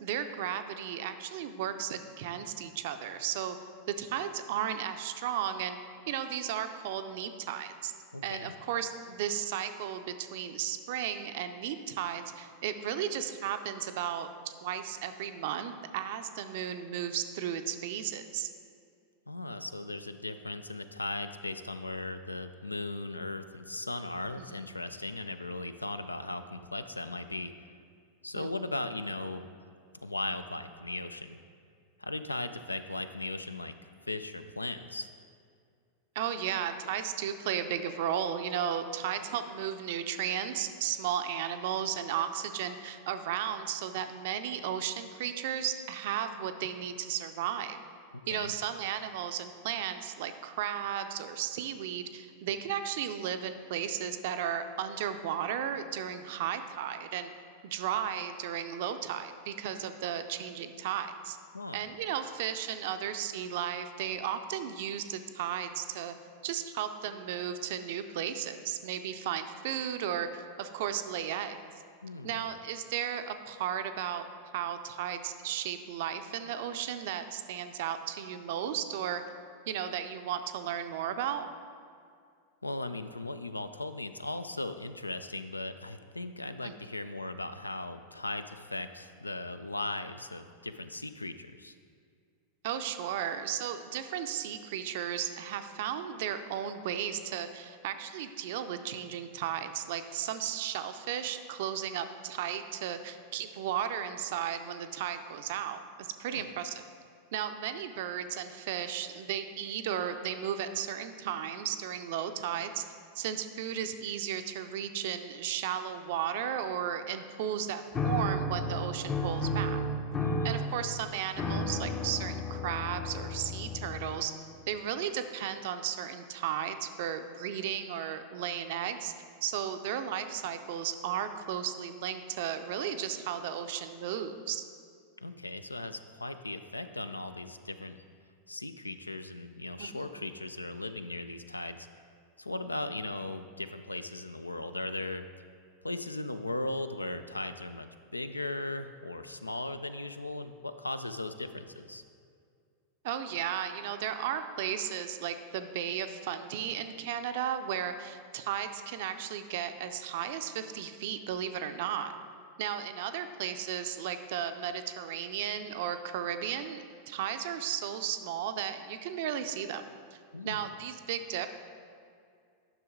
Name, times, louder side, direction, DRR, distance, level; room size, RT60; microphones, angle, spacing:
voice 1, 0.0-3.6 3.9-5.8 6.1-7.9 8.2-18.5 24.4-24.5 28.4-28.5 36.2-47.8 48.3-57.3 57.6-61.4 61.7-66.1 66.4-71.6 72.2-74.3 74.5-79.2 79.7-81.4 86.6-86.7 92.6-106.8 107.3-112.8 113.1-119.8 120.4-124.3 124.7-129.1 129.4-134.6 139.8-139.9 153.0-162.1 162.6-169.8 170.1-170.2 170.4-171.5, right 9 dB, 55° right, 9 dB, 0.5 m, -34 dB
voice 2, 8.1-8.5 19.3-27.5 28.2-29.4 30.0-31.4 32.0-33.7 34.1-35.1 48.3-48.5 61.5-61.8 72.0-72.5 82.6-91.8 106.2-106.5 120.2-120.7 135.2-138.0 138.5-141.9 142.4-145.3 145.8-152.0 170.3-170.7, left 2 dB, 80° left, 11 dB, 0.3 m, -37 dB
sound 1, 117.9-124.4, left 1 dB, 25° left, 0.7 m, -33 dB
10.5 x 6.1 x 3.6 m, 2.2 s
figure-of-eight pair, 90°, 0 cm